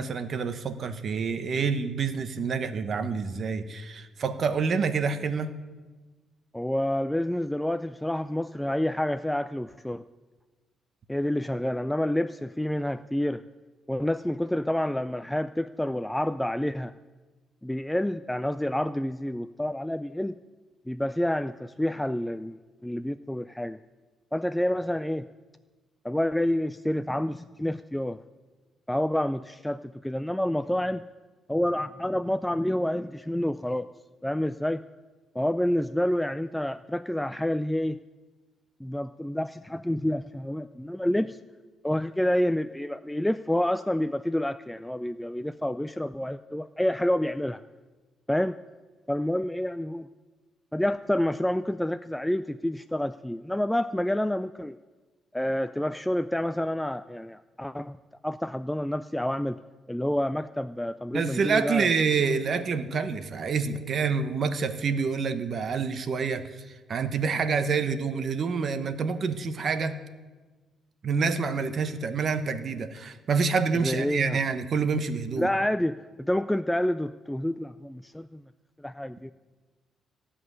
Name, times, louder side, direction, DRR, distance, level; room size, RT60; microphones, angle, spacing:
voice 1, 0.0-5.5 61.1-66.5 66.9-70.0 71.0-75.5, right 5 dB, 50° right, 10 dB, 0.9 m, -27 dB
voice 2, 6.5-10.0 11.1-13.4 13.9-16.9 17.6-20.4 20.9-23.8 24.3-25.3 26.0-28.2 28.9-31.0 31.5-33.9 34.2-34.8 35.4-38.0 38.8-41.4 41.8-47.6 48.3-48.6 49.1-50.1 50.7-54.8 55.3-58.0 58.2-59.6 59.9-61.9 73.8-74.4 75.4-78.4 78.8-79.3, left 1 dB, 5° left, 11 dB, 0.3 m, -28 dB
15.5 x 5.7 x 9.5 m, 1.3 s
cardioid pair, 90°, 0 cm